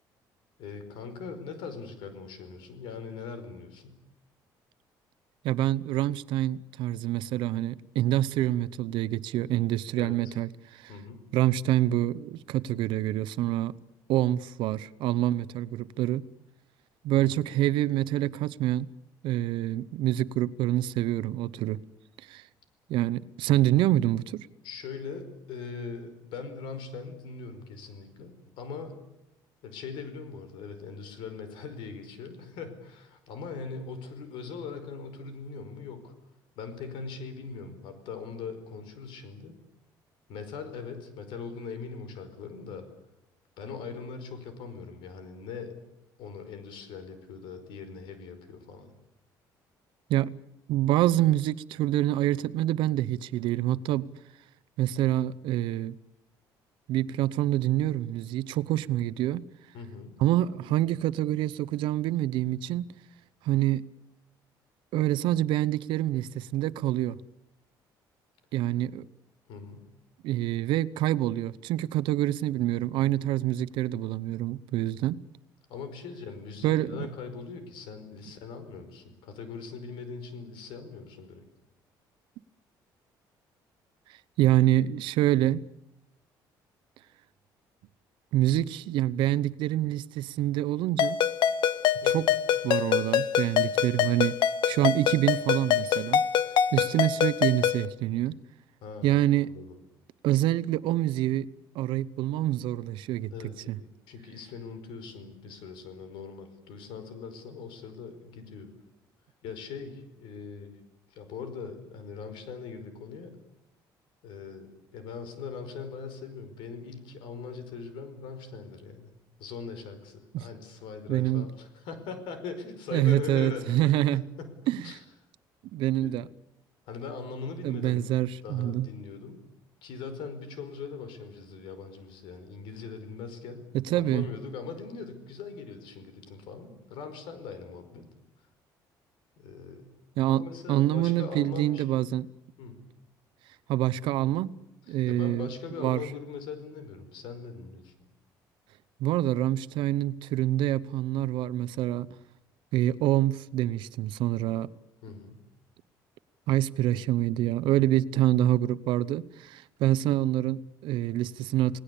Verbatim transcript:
E, kanka ne tarz müziklerden hoşlanıyorsun? Yani neler dinliyorsun? Ya ben Rammstein tarzı mesela hani industrial metal diye geçiyor. Endüstriyel Evet. metal. Hı hı. Rammstein bu kategoriye giriyor. Sonra Omf var. Alman metal grupları. Böyle çok heavy metale kaçmayan e, müzik gruplarını seviyorum o türü. Yani sen dinliyor muydun bu tür? Şöyle e, ben Rammstein'i dinliyorum kesinlikle. Ama e, şey de biliyorum bu arada. Evet, endüstriyel metal diye geçiyor. Ama yani o türü özel olarak hani o türü dinliyor mu? Yok. Ben pek hani şey bilmiyorum. Hatta onu da konuşuruz şimdi. Metal, evet. Metal olduğuna eminim o şarkıların da. Ben o ayrımları çok yapamıyorum. Yani ne onu endüstriyel yapıyor da diğerini heavy yapıyor falan. Ya bazı müzik türlerini ayırt etmede ben de hiç iyi değilim. Hatta mesela e, bir platformda dinliyorum müziği. Çok hoşuma gidiyor. Hı hı. Ama hangi kategoriye sokacağımı bilmediğim için hani öyle sadece beğendiklerim listesinde kalıyor. Yani Hı hı. e, ve kayboluyor. Çünkü kategorisini bilmiyorum. Aynı tarz müzikleri de bulamıyorum bu yüzden. Ama bir şey diyeceğim. Müzik Böyle neden kayboluyor ki? Sen listeni almıyor musun? Kategorisini bilmediğin için listeye almıyor musun direkt? yani şöyle müzik yani beğendiklerim listesinde olunca çok var orada beğendiklerim. Hani şu an iki bin falan mesela. Üstüne sürekli yenisi ekleniyor. Ha, Yani anladım. özellikle o müziği arayıp bulmam zorlaşıyor Evet. gittikçe. Çünkü ismini unutuyorsun bir süre sonra, normal. Duysan hatırlarsan o sırada gidiyor. Ya şey, e, ya bu arada hani Rammstein'le girdik konuya. E, ya ben aslında Rammstein'i bayağı seviyorum. Benim ilk Almanca tecrübem Rammstein'dir yani. Zonda şarkısı. Eins, zwei, drei falan. Benim evet Sayıları evet. öğrendim. Benim de Hani ben anlamını bilmeden benzer daha anladım. dinliyordum. Ki zaten birçoğumuz öyle başlamışızdır yabancı müziğe. Yani İngilizce de bilmezken E tabii. anlamıyorduk ama dinliyorduk. Güzel geliyordu çünkü ritim falan. Rammstein de aynı muhabbet. Ee, Ya ama an- mesela başka anlamını Alman bildiğinde şey... bazen Hı. ha başka Alman Ya ben e, başka bir Alman var. grubu mesela dinlemiyorum. Sen ne dinliyorsun? Bu arada Rammstein'in türünde yapanlar var. Mesela e, Omf demiştim. Sonra Hı hı. Icebreaker mıydı ya? Öyle bir tane daha grup vardı. Ben sana onların e, listesini atıp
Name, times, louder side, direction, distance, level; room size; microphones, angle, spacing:
voice 1, 0.6-4.0 10.0-10.4 10.9-11.3 17.1-17.4 24.6-28.9 29.6-36.1 36.6-39.5 40.3-42.9 43.6-45.7 46.2-48.9 59.7-60.2 69.5-69.8 75.7-81.4 92.0-92.3 98.8-99.8 103.3-108.7 109.4-110.8 111.1-113.3 114.2-119.1 119.4-124.5 124.8-125.0 126.0-126.1 126.9-128.0 128.4-129.4 129.8-133.7 133.9-138.1 139.4-139.8 140.3-142.0 142.6-142.8 145.1-147.9 155.0-155.4, left 5 dB, 85° left, 5.2 m, -41 dB
voice 2, 5.4-10.9 11.3-13.8 14.1-16.3 17.0-18.9 19.2-21.8 22.2-22.5 22.9-24.5 50.1-50.3 50.7-54.1 54.8-56.0 56.9-59.5 60.2-62.9 63.4-63.8 64.9-67.2 68.5-69.1 70.2-75.2 76.6-77.1 84.1-85.6 88.3-91.2 92.0-92.3 92.6-96.2 96.7-98.4 99.0-99.5 100.2-101.5 101.7-103.3 103.7-103.8 120.3-120.5 121.1-121.5 122.9-124.2 124.7-125.0 125.7-126.3 127.6-128.9 133.7-134.3 140.2-142.3 143.7-144.6 144.9-145.5 145.8-146.1 149.0-152.1 152.7-154.7 156.5-161.8, right 14 dB, 85° right, 0.9 m, -26 dB
Ringtone, 91.0-97.8, left 9 dB, 70° left, 1.1 m, -25 dB
29.0 x 19.0 x 8.5 m
cardioid pair, 125°, 8 cm